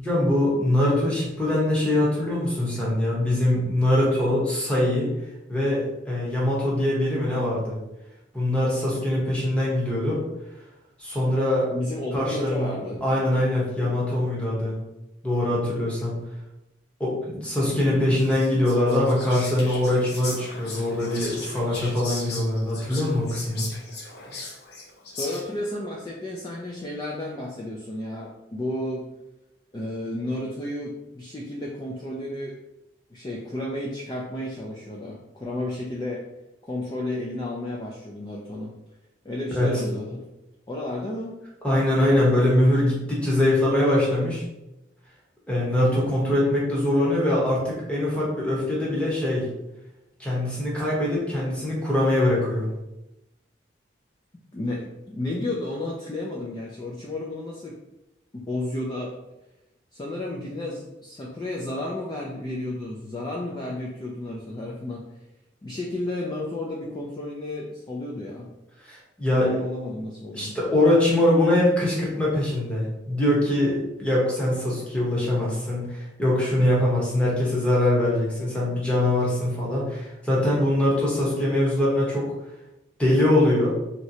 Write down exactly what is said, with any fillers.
Hocam bu Naruto Shippuden'de şeyi hatırlıyor musun sen ya? Bizim Naruto, Sai ve e, Yamato diye biri mi ne vardı? Bunlar Sasuke'nin peşinden gidiyordu. Sonra Bizim Otobüroto karşılarına vardı. aynen aynen Yamato muydu adı? Doğru hatırlıyorsam. O Sasuke'nin peşinden gidiyorlardı ama karşılarına Orochimaru çıkıyordu. Orada bir savaşa falan giriyorlardı. Hatırlıyor musun o kısmı? Sonra hatırlıyorsan bahsettiğin sahne şeylerden bahsediyorsun ya. Bu e, Naruto'yu bir şekilde kontrolünü şey Kurama'yı çıkartmaya çalışıyordu. Kurama bir şekilde kontrolü eline almaya başlıyordu Naruto'nun. Öyle bir şeyler Evet. oluyordu. Oralarda mı? Aynen aynen böyle mühür gittikçe zayıflamaya başlamış. E, Naruto kontrol etmekte zorlanıyor ve artık en ufak bir öfkede bile şey kendisini kaybedip kendisini kuramaya bırakıyor. Ne, ne diyordu onu hatırlayamadım gerçi. Orochimaru bunu nasıl bozuyor da sanırım birine Sakura'ya zarar mı ver, veriyordu, zarar mı verdirtiyordu Naruto tarafından. Bir şekilde Naruto orada bir kontrolünü salıyordu ya. Tam Ya emin olamadım nasıl olduğunu. işte Orochimaru buna hep kışkırtma peşinde. Diyor ki yok sen Sasuke'ye ulaşamazsın. Yok şunu yapamazsın. Herkese zarar vereceksin. Sen bir canavarsın falan. Zaten bu Naruto Sasuke mevzularına çok deli oluyor.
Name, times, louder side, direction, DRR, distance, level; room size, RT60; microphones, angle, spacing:
voice 1, 0.0-5.1 5.5-7.8 8.3-10.2 11.0-11.7 12.1-12.7 13.0-14.8 15.2-16.1 17.0-23.7 39.6-39.7 41.6-44.4 45.5-49.5 50.2-52.7 68.8-69.5 70.3-82.3 83.0-83.7, left 1 dB, 5° left, -6 dB, 0.9 m, -23 dB
voice 2, 11.7-13.0 25.2-29.1 29.7-32.6 33.1-36.3 36.6-38.7 39.2-40.2 40.7-41.4 54.5-57.8 58.3-59.2 59.9-65.2 65.6-68.5 69.3-70.5, left 1 dB, 20° left, -3 dB, 0.3 m, -32 dB
Whispering, 18.2-25.7, left 3 dB, 60° left, 0.7 m, -38 dB
3.1 x 2.7 x 2.7 m, 0.94 s
head